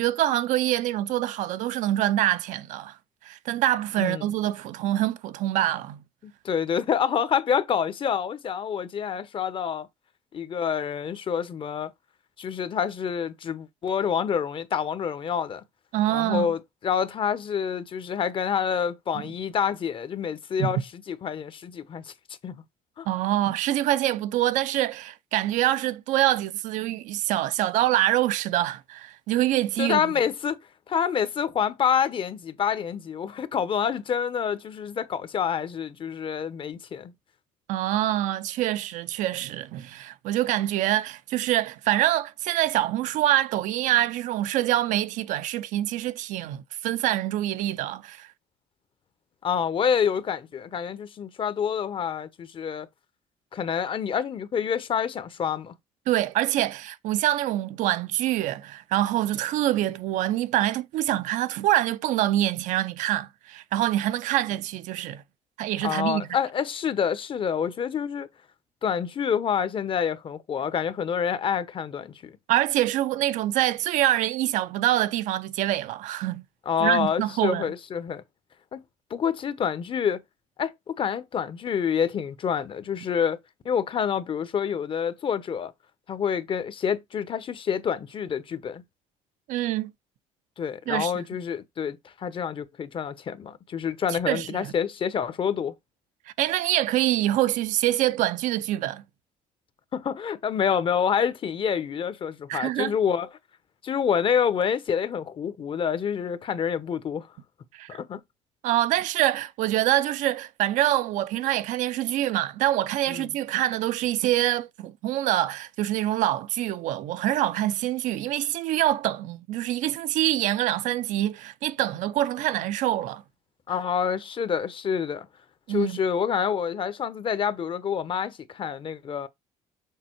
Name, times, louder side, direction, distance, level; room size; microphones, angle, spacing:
voice 1, 0.0-3.0 3.2-6.0 15.9-16.5 20.6-20.7 23.1-30.1 37.7-48.3 56.1-65.2 65.6-66.3 72.5-76.4 76.8-77.7 89.5-89.9 90.9-91.1 94.1-94.7 96.4-99.0 102.5-102.9 107.7-108.0 108.6-123.2 125.7-126.0, right 14 dB, 75° right, 0.7 m, -25 dB
voice 2, 4.0-4.3 6.2-9.9 10.3-11.9 12.4-15.6 16.1-20.8 21.1-22.1 22.4-22.6 23.0-23.1 29.8-30.6 30.9-37.1 49.4-52.9 53.5-55.7 65.8-68.3 68.8-72.3 76.7-78.2 78.7-78.8 79.1-80.2 80.6-83.4 83.6-85.7 86.1-88.8 90.6-95.7 99.9-103.3 103.8-107.3 107.9-108.2 113.1-113.3 123.7-125.3 125.7-129.3, left 7 dB, 40° left, 0.9 m, -27 dB
6.6 x 4.3 x 4.5 m
cardioid pair, 105°, 13 cm